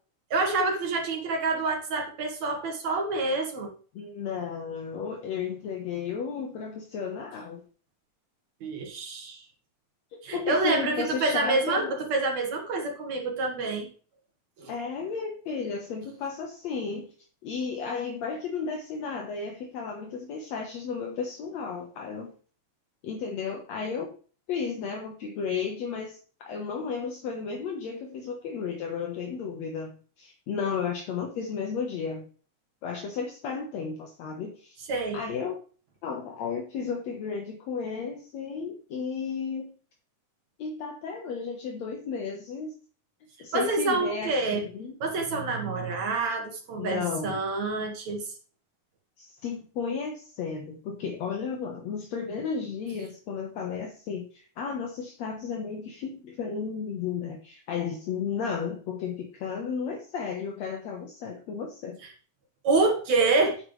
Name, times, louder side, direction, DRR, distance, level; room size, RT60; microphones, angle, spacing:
voice 1, 0.3-3.7 8.6-9.4 10.2-13.9 14.6-14.7 34.9-35.2 43.5-44.6 45.0-48.2 62.6-63.6, right 3 dB, 70° right, 2 dB, 2.8 m, -27 dB
voice 2, 3.9-7.6 10.3-12.0 14.7-17.1 17.4-22.3 23.0-24.1 24.5-32.3 32.8-34.8 35.1-35.6 36.0-39.7 40.6-42.7 43.4-45.0 46.8-47.4 49.2-62.0, left 5 dB, 65° left, 1 dB, 2.3 m, -33 dB
9.7 x 8.1 x 3.2 m, 0.40 s
omnidirectional pair, 3.4 m